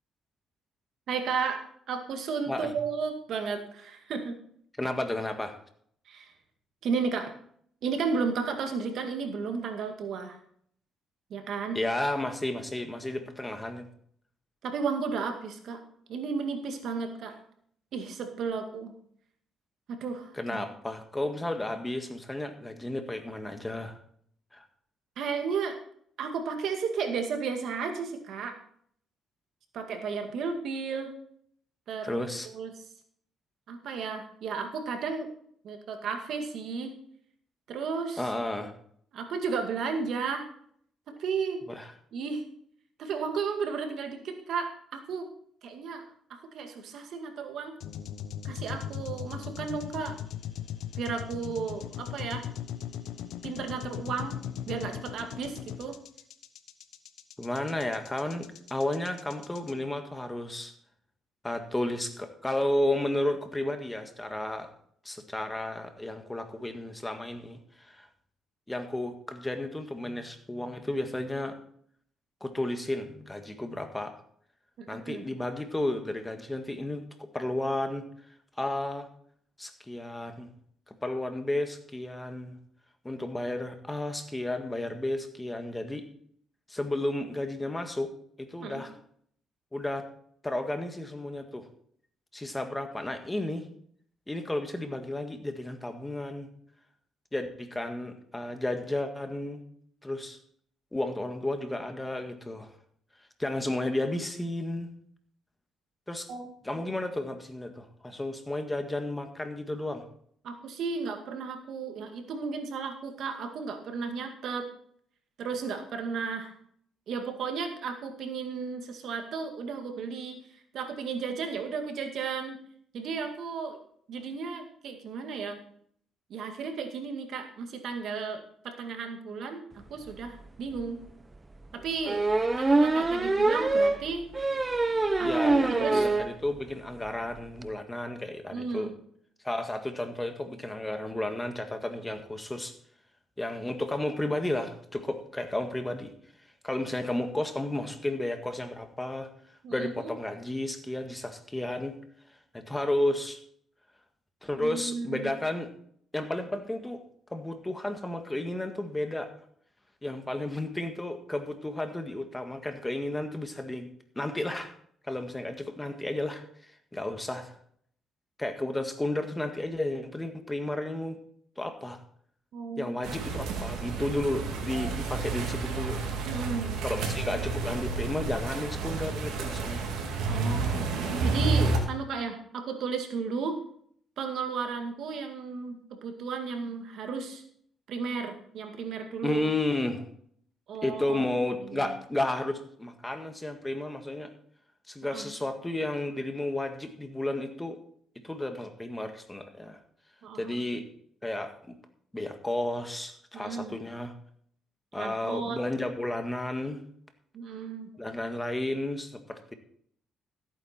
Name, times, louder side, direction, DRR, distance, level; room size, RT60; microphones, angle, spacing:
voice 1, 1.1-4.4 6.1-6.3 6.8-7.3 7.8-10.4 11.3-11.8 14.6-15.8 16.1-17.4 17.9-19.0 19.9-20.6 25.2-25.8 26.2-28.5 29.7-31.1 31.9-32.3 32.5-32.7 33.7-35.3 35.6-37.0 37.7-38.3 39.1-40.5 41.1-41.6 42.1-42.4 43.0-45.3 45.6-46.0 46.3-47.8 48.4-50.2 51.0-52.5 53.4-54.4 54.7-56.0 74.8-75.2 88.6-88.8 106.3-106.5 110.4-114.7 115.4-116.5 117.1-120.4 120.7-122.6 122.9-123.8 124.1-125.6 126.3-129.6 129.9-131.0 131.7-132.3 132.6-134.3 135.2-136.1 138.5-138.9 149.6-150.2 154.6-155.3 172.5-173.0 176.3-176.7 180.3-180.9 181.2-183.6 184.2-187.4 187.9-189.4 190.7-191.3 191.6-191.9 195.1-195.3 200.2-200.6 203.3-203.8 205.0-205.6 207.3-207.9, right 5 dB, 70° right, 5 dB, 2.0 m, -34 dB
voice 2, 4.8-5.6 11.7-13.9 20.3-24.0 24.5-24.6 32.0-32.5 38.2-38.7 41.7-41.8 57.4-60.7 61.4-64.7 65.0-68.1 68.7-71.6 72.4-74.2 74.9-78.1 78.6-79.1 79.6-80.5 80.9-82.6 83.0-86.1 86.7-88.1 88.4-88.9 89.7-90.1 90.4-91.7 92.3-93.7 94.3-96.5 97.3-99.6 100.0-100.4 100.9-102.7 103.4-104.9 106.1-106.3 106.6-110.0 135.2-138.9 139.4-142.7 143.4-146.1 146.6-151.9 152.3-153.4 154.4-155.7 156.1-157.0 157.3-159.3 160.0-163.9 164.1-164.7 165.0-167.6 168.4-171.2 171.6-172.0 172.8-176.1 176.8-179.9 189.2-190.1 190.8-194.3 194.9-197.8 198.2-199.8 200.3-200.8 201.2-201.7 202.1-204.1 204.9-206.8 208.0-209.5, left 1 dB, 15° left, 7 dB, 1.7 m, -32 dB
Tension Beating, 47.8-59.7, left 9 dB, 80° left, 0.9 m, -38 dB
sound 1, 130.3-130.4 130.8-130.9 132.0-136.3 136.7-136.8 137.1-137.2 137.4-137.6, right 2 dB, 25° right, 0.9 m, -25 dB
sound 2, 173.0-181.8, right 4 dB, 85° right, 2.5 m, -30 dB
14.5 x 8.9 x 4.4 m, 0.63 s
cardioid pair, 90°, 0 cm